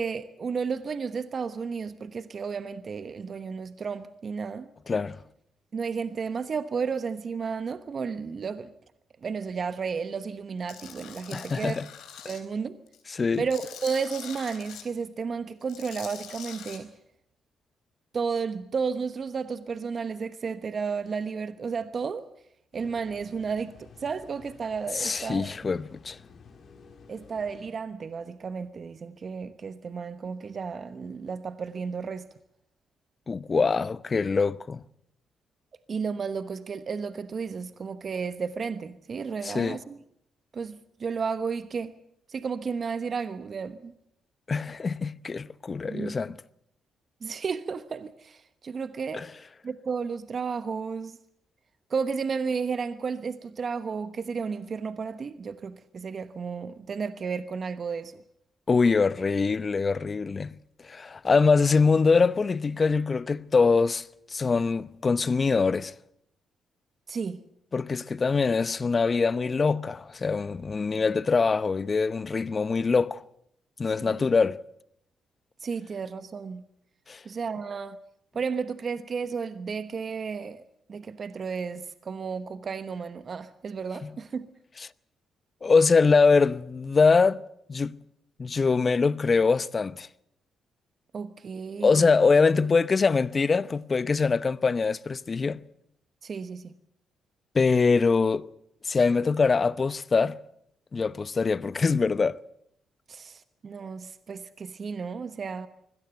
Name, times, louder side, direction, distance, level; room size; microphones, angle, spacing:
voice 1, 0.0-4.7 5.7-8.7 9.2-11.8 12.3-12.8 13.4-16.9 18.1-22.3 22.7-25.5 27.1-32.3 35.9-40.0 40.5-41.9 42.3-43.9 45.8-46.2 47.2-49.2 49.6-51.2 51.9-58.2 67.1-67.4 73.9-74.3 75.6-76.6 77.2-78.0 78.3-80.6 80.9-84.5 91.1-92.1 96.2-96.7 103.1-105.7, right 5 dB, 50° right, 1.0 m, -33 dB
voice 2, 4.9-5.2 11.3-11.9 13.1-13.4 25.0-26.2 33.3-34.8 39.4-39.8 44.5-46.4 49.1-49.3 58.7-60.6 60.8-64.1 64.3-65.9 67.7-73.2 73.8-74.6 77.1-77.2 84.0-84.1 85.6-87.4 87.7-88.0 88.4-90.1 91.8-95.6 97.5-98.5 98.8-100.4 100.9-102.4, left 4 dB, 40° left, 0.8 m, -23 dB
Tools, 10.7-12.4 12.9-14.8 15.6-16.8, left 9 dB, 75° left, 3.8 m, -44 dB
sound 1, 22.7-27.7, left 5 dB, 60° left, 3.9 m, -53 dB
24.5 x 17.0 x 7.8 m
supercardioid pair, 50°, 0 cm